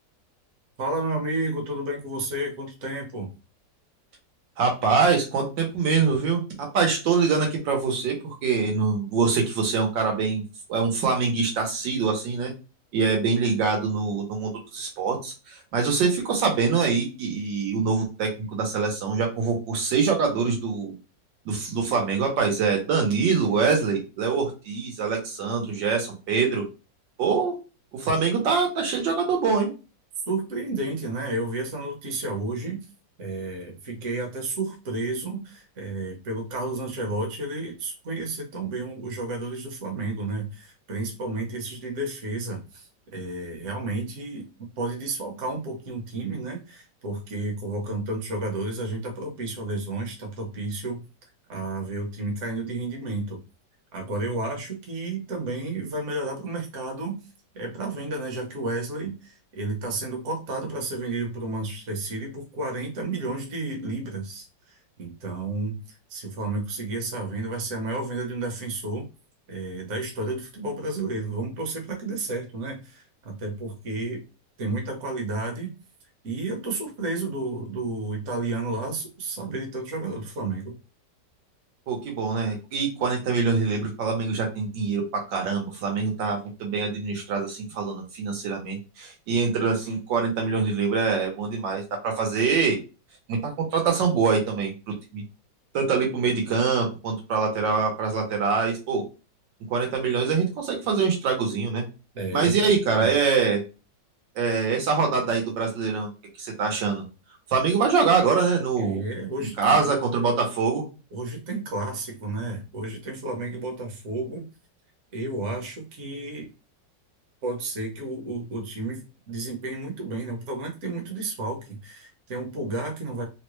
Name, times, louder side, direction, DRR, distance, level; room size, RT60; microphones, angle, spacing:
voice 1, 0.8-3.3 30.3-32.8 33.2-44.5 44.8-51.0 51.5-53.4 53.9-57.2 57.5-69.1 69.5-74.2 74.6-75.7 76.2-80.8 102.1-103.1 108.8-110.0 111.1-114.5 115.1-116.5 117.4-123.2, right 2 dB, 50° right, 2 dB, 1.1 m, -31 dB
voice 2, 4.6-6.4 6.7-10.4 10.7-12.5 12.9-20.9 21.5-26.6 27.2-27.5 27.9-29.7 81.9-92.8 93.3-94.7 95.1-95.2 95.7-99.0 99.7-101.8 102.3-103.6 104.4-106.1 106.4-107.0 107.5-109.0 109.6-110.9, right 5 dB, 80° right, 1 dB, 1.5 m, -24 dB
3.6 x 2.1 x 3.0 m, 0.31 s
omnidirectional pair, 2.0 m